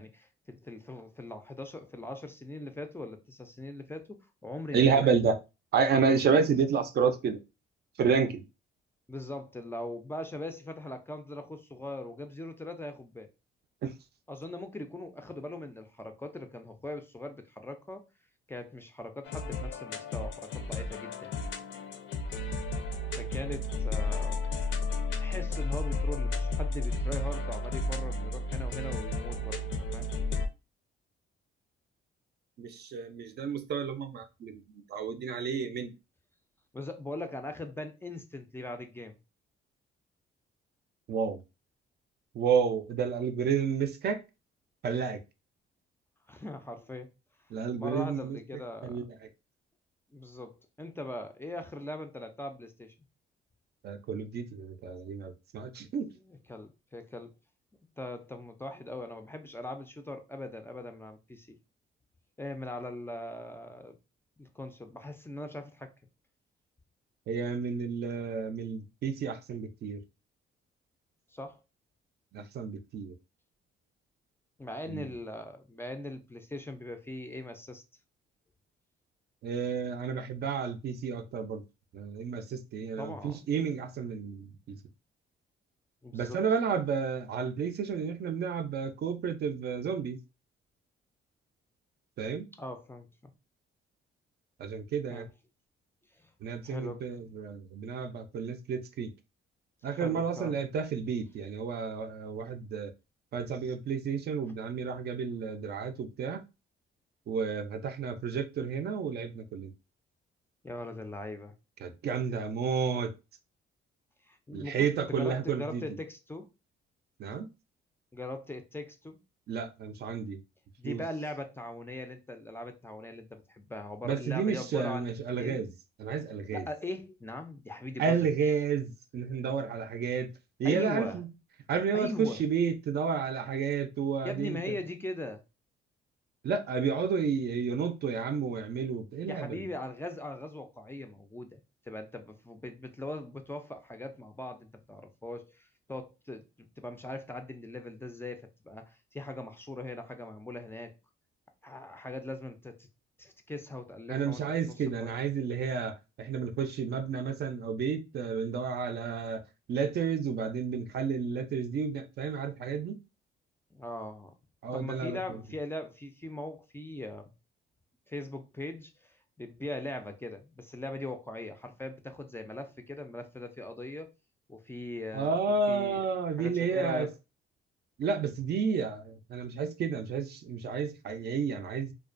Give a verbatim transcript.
في في في ال حداشر في العشر سنين اللي فاتوا ولا التسع سنين اللي فاتوا عمري ايه ما الهبل ده؟ عاي- انا شباسي اديت العسكرات كده في الرانكينج. بالظبط. لو بقى شباسي فتح الاكونت ده اخوه الصغير وجاب صفر تلاتة هياخد بان. اظن ممكن يكونوا اخدوا بالهم ان الحركات اللي كان اخويا الصغير بيتحركها كانت مش حركات حد في نفس المستوى، حركات ضعيفه جدا، فكانت آه، تحس ان هو بيترول، مش حد بيتراي هارد وعمال يفرج ويروح هنا وهنا ويموت برضه، فاهم؟ مش مش ده المستوى اللي هم متعودين عليه من بس بقول لك انا اخد بان انستنتلي بعد الجيم. واو واو ده الالجوريزم مسكك فلاك. حرفيا مره واحده الالجوريزم قبل مسكك كده. فلاك. بالظبط. انت بقى ايه اخر لعبه انت لعبتها على بلاي ستيشن؟ كول اوف ديوتي انت ليه ما بتسمعش؟ كلب يا كلب. انت انت متوحد قوي. انا ما بحبش العاب الشوتر ابدا ابدا من على البي سي، ايه من على ال- الكونسول. بحس ان انا مش عارف اتحكم. هي من ال من البي سي احسن بكتير، صح. احسن بكتير. مع ان ال مع ان البلاي ستيشن بيبقى فيه ايم اسيست. آه، انا بحبها على البي سي اكتر برضه. اما اسيست ايه، لا، طبعا مفيش ايمنج احسن من البي سي. بس انا بالظبط. بلعب آه، على البلاي ستيشن ان احنا بنلعب كوبريتيف زومبيز، فاهم؟ اه فهمت فهمت. عشان كده يعني يعني بنلعب سنجل حلو بلاير، بنلعب كلنا سبليت سكرين. اخر حلو مره اصلا الكلام. لعبتها في البيت، يعني هو واحد آه، واحد صاحبي جاب بلاي ستيشن وابن عمي راح جاب الدراعات وبتاع، وفتحنا بروجيكتور هنا ولعبنا كلنا. يا ولد اللعيبه. كانت جامده موت، ممكن الحيطه انت كلها جربت كول اوف جربت ديوتي. التكست تو؟ نعم. جربت التكست تو؟ لا مش عندي دي بقى اللعبه فلوس. التعاونيه اللي انت الالعاب التعاونيه اللي انت بتحبها. عباره بس دي اللعبه دي مش عباره عن مش ايه؟ الغاز، انا عايز لا الغاز. ايه نعم يا حبيبي بازل. الغاز ان احنا ندور على حاجات، يلا عارف ايوه عارف لما تخش ايوه بيت تدور على حاجات يا ابني، ما وبعدين هي ت... دي كده لا بيقعدوا ي- ينطوا يا عم ويعملوا ايه يا الهبل حبيبي. ده؟ على الغاز على الغاز واقعيه موجوده. تبقى انت بف- بت- بتلو- بتوفق حاجات مع بعض انت بتعرفهاش. تقعد ت- تبقى مش عارف تعدي من الليفل ده ازاي، فتبقى في حاجه محشوره هنا، حاجه معموله هناك، ح- حاجات لازم ت- ت- تفتكسها انا وتألفها مش وانت في عايز نص كده، انا الفايت. عايز اللي هي احنا بنخش مبنى مثلا او بيت، آه، بندور على letters وبعدين بنحلل الليترز دي وبن- فاهم؟ عارف الحاجات دي؟ اه هو طب ده ما اللي في انا لعب بتكلم فيه. في لعب في في موقع في فيسبوك بيج بتبيع لعبة كده، بس اللعبة دي واقعية حرفيا. بتاخد زي ملف كده، الملف ده فيه قضية وفي وفي اه دي حاجات اللي هي شغالة. لا بس دي انا مش عايز كده، مش عايز مش عايز حقيقية، انا عايز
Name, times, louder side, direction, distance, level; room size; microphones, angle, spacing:
voice 1, 0.0-5.2 6.3-6.4 9.1-13.3 14.3-18.1 18.5-21.3 23.2-24.4 25.2-30.1 36.7-39.2 46.3-47.1 47.8-49.0 50.1-52.9 56.0-57.3 58.0-61.6 62.4-64.0 64.4-65.9 71.3-71.6 74.6-77.8 83.0-83.5 86.0-86.4 92.6-93.3 95.1-95.3 96.2-96.3 96.6-97.1 99.8-100.6 110.6-111.5 114.3-116.5 118.1-119.2 120.8-125.7 126.5-128.3 130.6-131.2 131.9-132.4 134.2-135.4 139.3-141.6 141.8-150.9 151.6-152.9 153.2-155.1 163.7-164.3 164.7-167.3 168.1-174.1 174.5-176.1 176.4-177.2, left 1 dB, 10° left, 0.3 m, -41 dB
voice 2, 4.7-5.3 5.7-7.4 8.0-8.4 13.8-13.9 32.6-34.6 34.9-35.9 41.1-41.4 42.4-44.2 44.8-45.2 47.5-48.4 48.8-49.1 53.8-56.1 67.3-70.0 72.3-73.1 74.9-75.1 79.4-81.6 81.9-84.8 86.1-90.2 92.2-92.5 94.6-95.3 96.4-99.1 99.8-102.9 103.3-106.4 107.3-109.7 111.8-113.1 114.5-115.8 117.2-117.5 119.5-120.4 120.8-121.0 124.0-125.7 126.0-126.6 128.0-130.3 130.6-131.3 131.7-134.6 136.4-139.6 154.1-159.4 159.7-163.0 164.6-165.2 175.1-177.1 178.0-181.9, right 6 dB, 55° right, 0.4 m, -31 dB
sound 1, 19.2-30.5, left 2 dB, 70° left, 0.5 m, -33 dB
2.3 x 2.1 x 2.4 m
cardioid pair, 90°, 20 cm